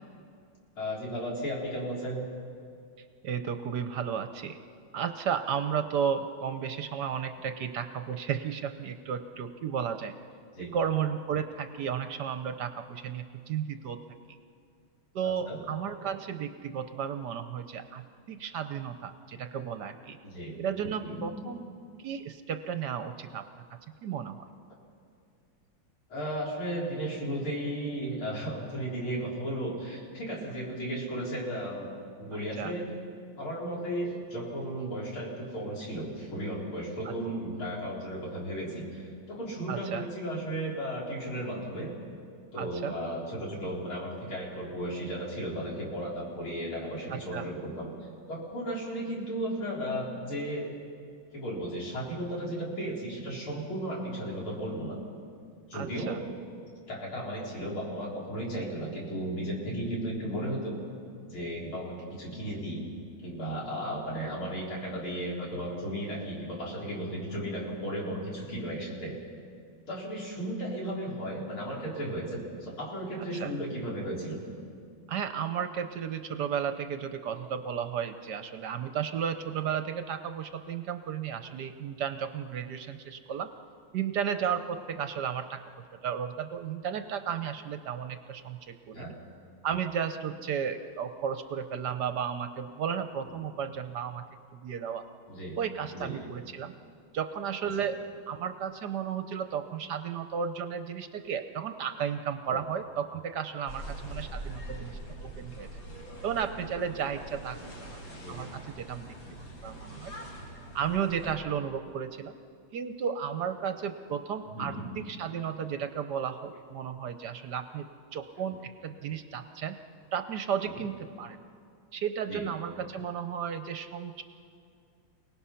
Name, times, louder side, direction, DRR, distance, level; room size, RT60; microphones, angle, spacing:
voice 1, 0.8-2.2 10.5-10.7 15.2-15.6 20.2-20.5 21.0-21.3 26.1-31.8 32.2-32.9 33.4-39.0 39.3-41.9 42.5-47.9 48.3-50.7 51.3-55.0 55.7-56.2 56.9-60.8 61.3-62.9 63.2-69.1 69.9-74.4 88.9-89.2 95.3-95.6 95.9-96.2 102.5-102.6 108.2-108.4 111.2-111.3 114.5-114.9 118.4-118.5 122.3-122.4, right 1 dB, 85° left, -3 dB, 4.7 m, -35 dB
voice 2, 3.2-4.6 4.9-10.1 10.6-14.0 15.1-20.2 20.6-21.7 22.0-23.5 24.0-24.4 32.6-32.7 37.0-37.1 39.7-40.1 42.6-42.9 47.1-47.5 55.7-56.2 73.4-73.5 75.1-83.5 83.9-85.6 86.0-89.2 89.6-94.2 94.5-95.0 95.6-96.7 97.1-98.0 98.3-105.7 106.2-107.6 108.3-109.1 109.6-110.1 110.7-112.4 112.7-117.9 118.1-118.6 118.8-119.8 120.1-121.4 121.9-124.2, right 8 dB, 65° right, 9 dB, 1.2 m, -33 dB
sound 1, 103.7-111.3, right 1 dB, 65° left, 4.0 m, -43 dB
28.5 x 18.5 x 5.7 m, 2.3 s
omnidirectional pair, 2.3 m